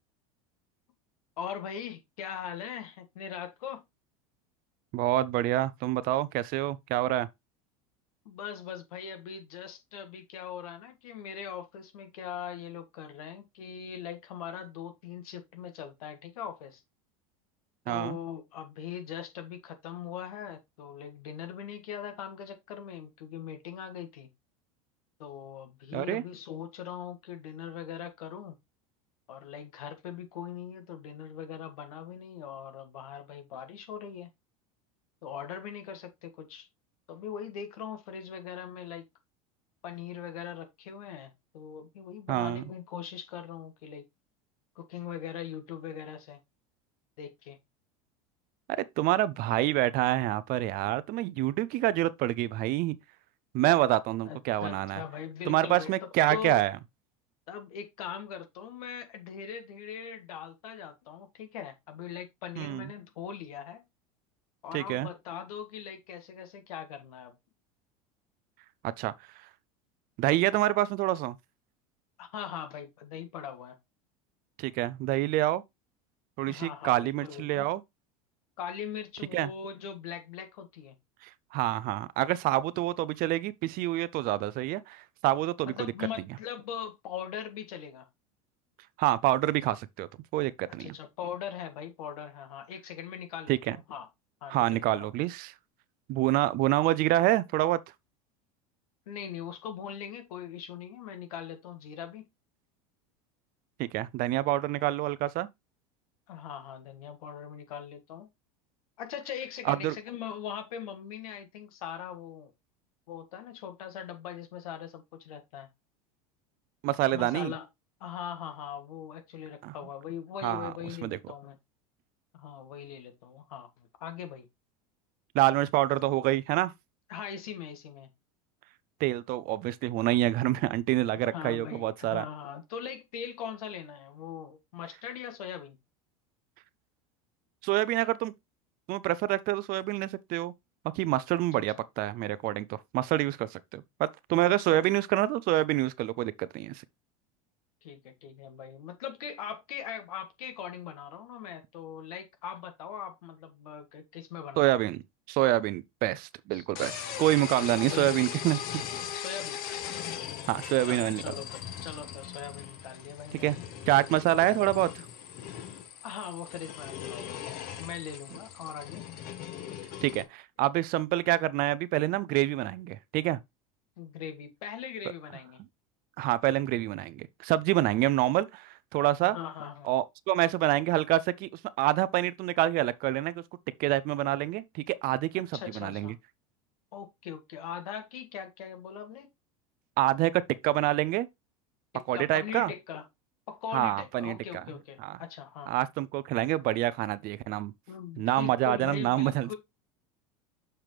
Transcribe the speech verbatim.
और भाई, क्या हाल है इतनी रात को? बहुत बढ़िया। तुम बताओ कैसे हो, क्या हो रहा है? बस बस भाई, अभी जस्ट अभी क्या हो रहा है ना कि मेरे ऑफिस में क्या ये लोग कर रहे हैं कि लाइक हमारा दो तीन शिफ्ट में चलता है, ठीक है, ऑफिस। हाँ। तो अभी जस्ट अभी खत्म हुआ है, तो लाइक डिनर भी नहीं किया था काम के चक्कर में, क्योंकि मीटिंग आ गई थी। तो अभी अरे। अभी सोच रहा हूँ कि डिनर वगैरह करूँ। और लाइक घर पे भी कोई नहीं है, तो डिनर वगैरह बना भी नहीं, और बाहर भाई बारिश हो रही है, तो ऑर्डर भी नहीं कर सकते कुछ। तो अभी वही देख रहा हूँ फ्रिज वगैरह में, लाइक पनीर वगैरह रखे हुए हैं, तो अभी वही बनाने हाँ। की कोशिश कर रहा हूँ कि लाइक कुकिंग वगैरह यूट्यूब वगैरह से देख के। अरे तुम्हारा भाई बैठा है यहाँ पर यार, तुम्हें यूट्यूब की क्या जरूरत पड़ गई भाई? मैं बताता हूँ तुमको क्या अच्छा बनाना है। अच्छा भाई, तुम्हारे बिल्कुल पास भाई, में तब क्या तो क्या है? तब एक काम करता हूँ, मैं धीरे धीरे डालता जाता हूँ, ठीक है। अभी लाइक पनीर हम्म। मैंने धो लिया है, और ठीक आप है। बता दो कि लाइक कैसे कैसे क्या करना है अब। अच्छा। दही है तुम्हारे पास में थोड़ा सा? हाँ हाँ भाई, दही पड़ा हुआ है। ठीक है, दही ले आओ। थोड़ी सी हाँ हाँ, काली बिल्कुल मिर्च ले बिल्कुल। आओ। काली मिर्च ठीक है। वो जो ब्लैक ब्लैक होती है? हाँ हाँ, अगर साबुत हो तो भी चलेगी, पिसी हुई है तो ज़्यादा सही है। साबुत हो तो भी कोई मतलब दिक्कत नहीं है। मतलब पाउडर भी चलेगा? हाँ, पाउडर भी खा सकते हो तुम, कोई दिक्कत नहीं अच्छा है। अच्छा, पाउडर है भाई, पाउडर है, हाँ, एक सेकंड में निकाल ठीक लेता है। हूँ, हाँ। हाँ, हाँ, निकल निकाल गया। लो प्लीज। भुना भुना हुआ जीरा है थोड़ा बहुत? नहीं नहीं, उसको भून लेंगे, कोई इशू नहीं है, मैं निकाल लेता हूँ जीरा भी। ठीक है, धनिया पाउडर निकाल लो हल्का सा। हाँ हाँ, धनिया पाउडर भी निकाल लेता हूँ। अच्छा अच्छा, एक सेकंड एक अदरक। सेकंड, वहां पे मम्मी ने आई थिंक सारा वो वो होता है ना छोटा सा डब्बा जिसमें सारे सब कुछ रहता है, मसालेदानी। मसाला। हाँ हाँ हाँ, वो एक्चुअली रखा हाँ हुआ है, वही वही वही हाँ, वही ले उसमें लेता देखो। हूँ मैं। हाँ, वही ले लेता हूँ, हाँ। आगे भाई। लाल मिर्च पाउडर तो हो गई है ना? हाँ, इसी में इसी में। तेल तो ऑब्वियसली होना ही है घर में, आंटी ने ला के रखा ही हाँ होगा भाई, बहुत हाँ सारा। हाँ, तो लाइक तेल कौन सा लेना है, वो मस्टर्ड या सोयाबीन? सोयाबीन अगर तुम तुम्हें प्रेफर रखते हो तो सोयाबीन ले सकते हो। बाकी मस्टर्ड में अच्छा बढ़िया अच्छा। पकता है मेरे अकॉर्डिंग, तो मस्टर्ड यूज कर सकते हो, बट तुम्हें अगर सोयाबीन यूज करना है तो सोयाबीन यूज कर लो, कोई दिक्कत नहीं है ऐसे। ठीक है ठीक है भाई, मतलब कि आपके आपके अकॉर्डिंग बना रहा हूँ ना मैं, तो लाइक आप बताओ, आप मतलब अ, कि- किस में बनाना है? सोयाबीन। सोयाबीन बेस्ट, बिल्कुल बेस्ट, कोई मुकाबला नहीं सोया सोयाबीन के। सोयाबीन। हाँ, सोयाबीन चलो ऑयल चलो निकालो। फिर, चलो फिर सोयाबीन निकाल लिया भाई ठीक है। मैंने। चाट मसाला है थोड़ा बहुत? हाँ, वो फ्रिज में रखा हुआ है, मैं ले लूंगा, और आगे? ठीक है। अब इस सिंपल क्या करना है, अभी पहले ना हम ग्रेवी बनाएंगे, ठीक है। ग्रेवी, पहले ग्रेवी प- बनाएंगे? हाँ, पहले हम ग्रेवी बनाएंगे, सब्जी बनाएंगे हम नॉर्मल थोड़ा सा। हाँ हाँ हाँ। और उसको हम ऐसे बनाएंगे हल्का सा कि उसमें आधा पनीर तुम निकाल के अलग कर लेना, कि उसको टिक्के टाइप में बना लेंगे, ठीक है, आधे की हम अच्छा सब्जी अच्छा बना अच्छा। लेंगे। ओके ओके, आधा की क्या क्या बोला आपने? आधे का टिक्का बना लेंगे, टिक्का, पकौड़े टाइप पनीर का। टिक्का? पकौड़ी हाँ, टाइप का, paneer okay tikka. Okay okay. हाँ। अच्छा, हाँ। आज तुमको खिलाएंगे बढ़िया खाना, देखना। ना मज़ा आ बिल्कुल जाना, भाई, ना मजा। बिल्कुल।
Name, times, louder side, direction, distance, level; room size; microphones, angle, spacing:
voice 1, 1.4-3.8 8.3-16.8 17.9-24.3 25.2-28.6 29.3-34.3 35.2-36.7 37.1-39.0 39.8-44.0 44.8-46.4 47.2-47.6 54.3-56.6 57.5-63.8 64.6-67.3 72.2-73.8 76.5-77.7 78.6-81.0 85.7-88.1 90.7-94.1 94.4-95.1 99.1-102.3 106.3-108.3 109.0-112.5 113.1-115.7 117.1-117.7 118.0-121.6 122.3-124.5 127.1-128.1 131.3-135.8 144.5-144.9 147.8-154.8 156.5-156.6 157.8-158.1 159.1-159.6 160.9-163.6 166.0-169.1 174.0-175.6 179.2-179.9 185.4-186.2 186.9-189.3 191.9-193.0 193.5-195.7 197.9-199.5, left 9 dB, 75° left, 1.8 m, -41 dB
voice 2, 4.9-7.3 17.9-18.2 25.9-26.2 42.3-42.6 48.8-53.0 53.5-55.0 55.5-56.7 62.6-62.9 64.7-65.1 68.8-69.1 70.2-71.4 74.6-75.6 76.4-77.8 79.3-79.5 81.2-85.7 89.0-90.9 93.5-93.8 94.5-95.5 96.1-97.8 103.9-105.5 109.6-109.9 116.8-117.5 119.6-119.7 120.4-120.7 121.0-121.2 125.3-126.7 129.0-132.2 137.6-138.3 138.9-140.5 140.9-146.8 154.6-155.0 155.3-158.8 160.5-161.2 163.4-163.6 163.9-164.9 170.0-173.4 176.2-179.4 179.8-183.4 183.8-185.5 185.7-186.1 190.0-191.3 192.1-192.7 193.7-194.6 195.0-195.2 195.7-197.7 198.2-199.5, right 16 dB, 50° right, 0.7 m, -27 dB
sound 1, 156.8-170.2, left 9 dB, 55° left, 1.5 m, -39 dB
6.8 x 5.7 x 3.2 m
hypercardioid pair, 90°, 19 cm